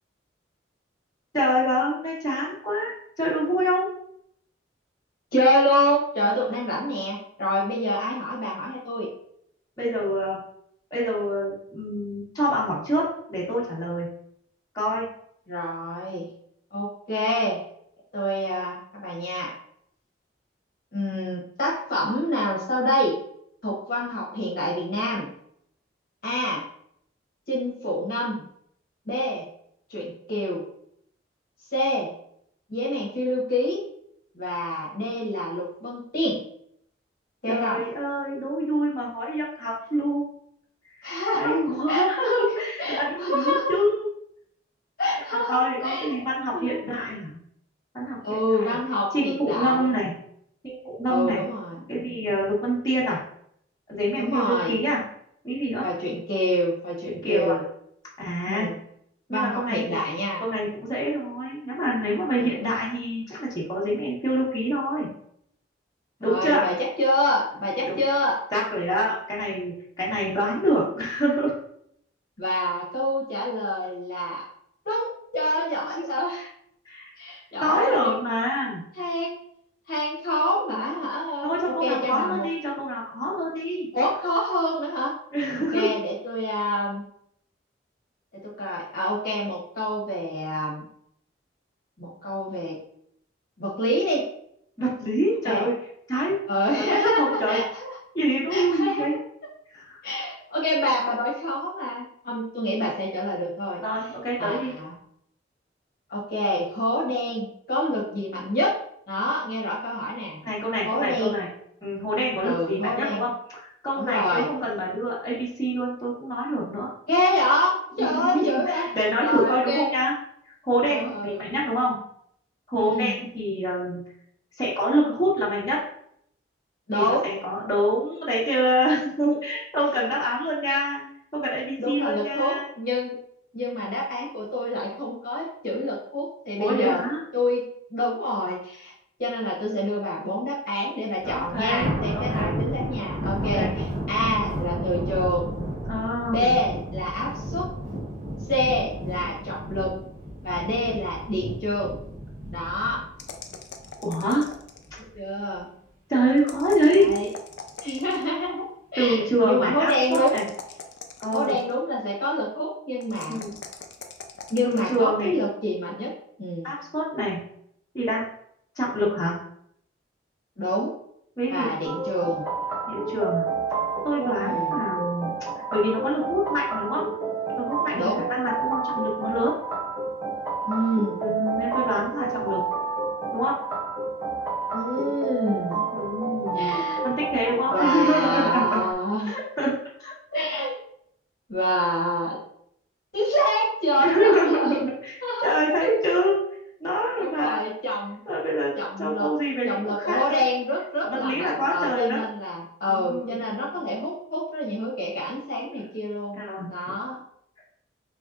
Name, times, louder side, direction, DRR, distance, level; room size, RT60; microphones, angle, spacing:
voice 1, 1.3-3.9 9.8-10.4 10.9-14.1 14.7-15.1 37.5-40.3 41.3-44.1 45.3-47.4 47.9-48.2 48.5-48.8 49.1-50.1 50.6-51.4 51.9-53.2 53.9-55.0 55.4-55.8 57.1-57.6 58.2-58.7 59.3-60.0 60.4-65.1 66.2-66.7 67.8-68.0 68.5-71.5 76.0-76.1 76.3-76.5 76.9-77.1 77.6-78.8 81.4-83.9 85.3-86.0 94.8-95.7 96.1-96.4 96.7-97.6 98.1-99.2 99.7-100.0 102.8-102.9 103.8-104.7 110.4-111.5 111.8-116.9 118.0-120.1 120.4-122.0 122.7-124.0 124.6-125.8 126.9-131.1 131.3-132.6 136.6-137.2 141.2-142.5 143.4-143.7 145.9-146.6 154.0-154.5 156.1-157.1 159.0-160.5 161.2-161.6 163.3-163.5 164.6-165.3 166.6-167.4 167.9-168.3 168.8-169.4 171.4-171.7 172.9-173.4 174.0-175.4 175.7-177.0 177.6-179.6 181.2-182.6 183.3-183.6 185.9-186.8 187.0-188.8 189.2-190.1 194.0-196.4 196.8-197.6 198.3-198.7 199.0-200.4 201.0-202.2 202.8-203.6 206.4-206.9, equal, 20° left, -6 dB, 1.3 m, -26 dB
voice 2, 5.3-9.1 15.5-16.3 16.7-17.6 18.1-19.5 20.9-23.2 23.6-25.3 26.2-26.6 27.5-28.4 29.1-29.5 29.9-30.6 31.7-32.1 32.7-33.8 34.4-36.4 37.4-37.8 41.0-41.6 41.9-42.4 42.8-43.7 45.0-46.2 46.5-46.9 48.2-49.9 51.1-52.1 54.2-54.8 55.8-57.6 58.5-58.7 59.3-60.4 62.4-62.6 66.2-68.4 72.4-74.4 74.8-76.4 77.2-78.1 78.9-79.4 79.9-82.5 83.9-85.1 85.7-87.0 88.6-90.8 92.0-92.7 93.6-94.2 95.4-95.6 96.5-97.9 98.5-99.1 100.0-103.8 104.4-104.9 106.1-108.8 109.1-110.4 110.8-111.4 112.4-113.2 114.0-114.5 117.1-118.9 119.2-119.9 120.9-121.5 122.7-123.2 126.9-127.3 131.8-133.1 133.5-137.0 137.3-137.6 137.9-138.9 139.2-145.5 146.3-147.7 148.5-149.9 150.4-152.0 152.5-153.0 155.1-155.7 157.0-157.3 157.8-158.6 158.9-160.4 161.3-163.4 164.5-166.1 166.4-166.7 170.6-171.0 171.5-172.5 174.4-174.7 177.9-178.3 180.6-181.2 184.7-185.8 186.5-187.0 187.7-189.4 190.3-190.8 191.5-192.4 193.1-194.7 195.2-195.5 195.8-195.9 197.2-198.2 198.8-199.3 199.6-206.4 206.7-207.2, left 1 dB, 50° left, -4 dB, 1.2 m, -26 dB
Thunder, 141.2-154.5 154.9-155.2 155.6-155.7 156.5-157.1, equal, 45° right, 1.3 m, -32 dB
sound 1, 153.2-155.0 156.4-158.3 159.9-161.7 163.0-165.0, left 5 dB, 80° left, 0.5 m, -41 dB
sound 2, 171.8-188.9, right 5 dB, 15° right, 0.6 m, -29 dB
5.2 x 3.4 x 2.5 m, 0.67 s
head